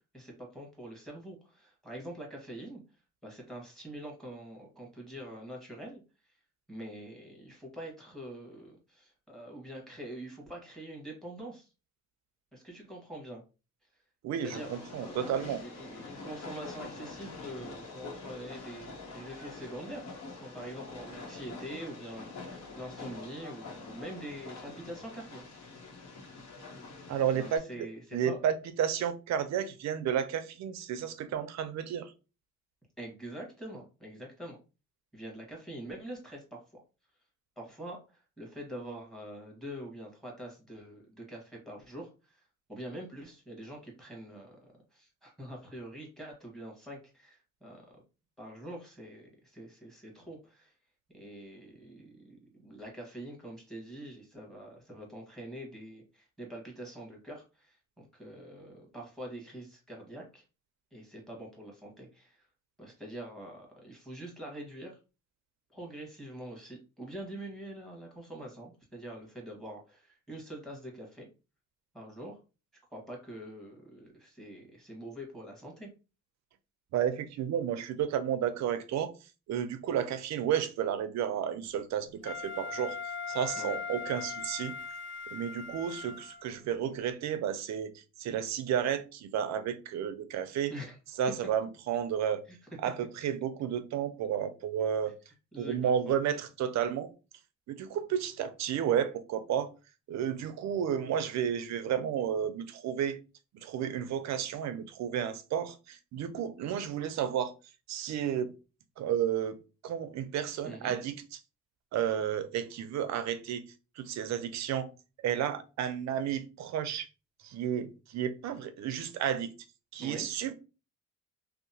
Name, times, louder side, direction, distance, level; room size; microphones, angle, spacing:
voice 1, 0.1-2.8 3.2-6.0 6.7-11.7 12.5-13.4 14.4-14.7 15.0-15.2 15.4-20.1 20.4-25.4 27.3-28.4 33.0-34.6 35.1-36.6 37.6-42.4 42.7-44.6 44.9-48.0 48.4-50.7 51.1-60.4 60.9-62.5 62.8-65.0 65.7-71.3 71.9-72.4 72.9-75.9 83.6-83.8 90.7-91.0 92.5-92.6 95.5-96.1 110.6-111.0 120.0-120.3, right 1 dB, ahead, 1.2 m, -45 dB
voice 2, 14.2-15.6 27.1-32.1 76.9-79.1 79.5-83.0 83.3-84.8 85.3-90.7 91.2-92.4 92.8-95.1 95.6-97.1 97.7-99.7 100.1-103.2 103.5-107.5 107.9-108.5 109.0-109.6 109.8-111.4 111.9-113.6 114.0-114.9 115.2-117.1 117.4-119.5 119.9-120.5, right 9 dB, 65° right, 0.5 m, -32 dB
Train, 14.4-27.6, left 3 dB, 60° left, 0.9 m, -45 dB
Wind instrument woodwind instrument, 82.2-86.5, left 5 dB, 40° left, 0.4 m, -39 dB
2.7 x 2.0 x 2.7 m
cardioid pair, 90°, 30 cm